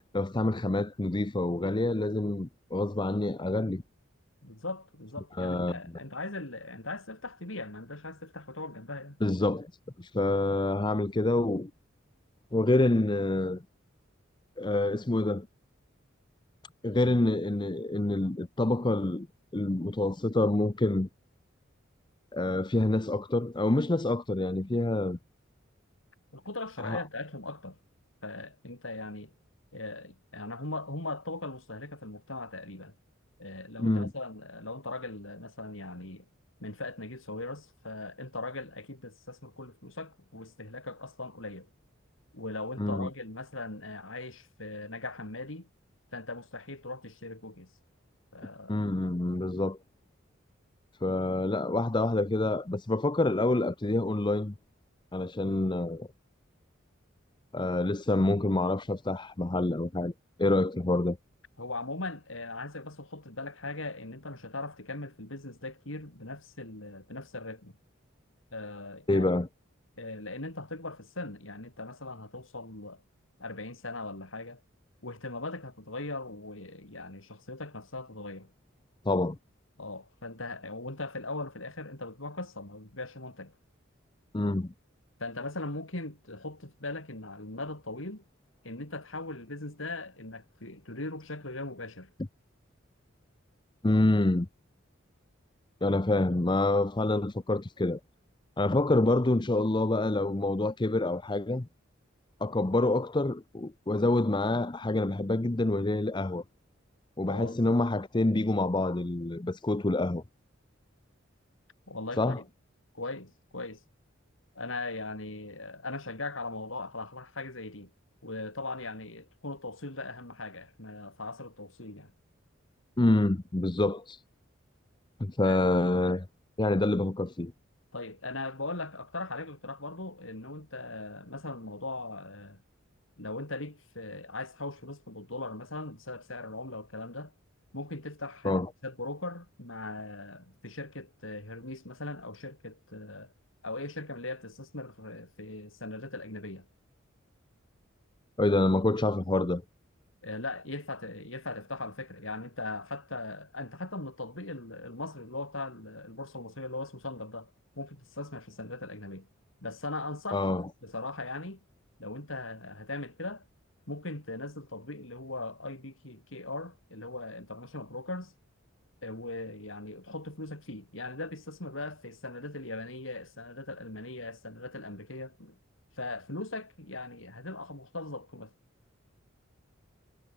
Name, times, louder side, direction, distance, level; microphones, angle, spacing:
voice 1, 0.1-3.8 5.4-5.8 9.2-9.7 10.0-11.7 12.5-13.6 14.6-15.5 16.8-19.3 19.5-21.1 22.3-25.2 26.8-27.0 33.8-34.1 42.8-43.1 48.7-49.8 51.0-54.5 55.1-56.1 57.5-60.1 60.4-61.2 69.1-69.5 79.0-79.4 84.3-84.7 93.8-94.5 95.8-98.0 98.6-101.7 102.4-106.4 107.2-110.2 112.2-112.4 123.0-124.2 125.2-126.3 126.6-127.5 138.4-138.7 148.4-149.6 160.3-160.7, left 2 dB, 25° left, 0.7 m, -27 dB
voice 2, 4.4-9.2 26.3-27.8 28.2-29.3 29.7-32.9 33.4-36.3 36.6-41.7 42.3-45.7 46.1-47.7 48.3-48.8 61.6-67.8 68.5-69.3 70.0-73.0 73.4-74.6 75.0-78.5 79.8-83.5 85.2-88.3 88.6-92.1 107.3-107.6 111.9-112.5 112.9-113.8 114.6-117.9 118.2-122.1 125.4-125.6 127.9-132.6 133.2-137.3 137.7-143.3 143.6-146.7 150.2-159.3 159.6-160.5 160.8-161.6 162.0-163.5 163.9-168.3 169.0-175.6 176.0-178.5, left 2 dB, 75° left, 5.3 m, -39 dB
head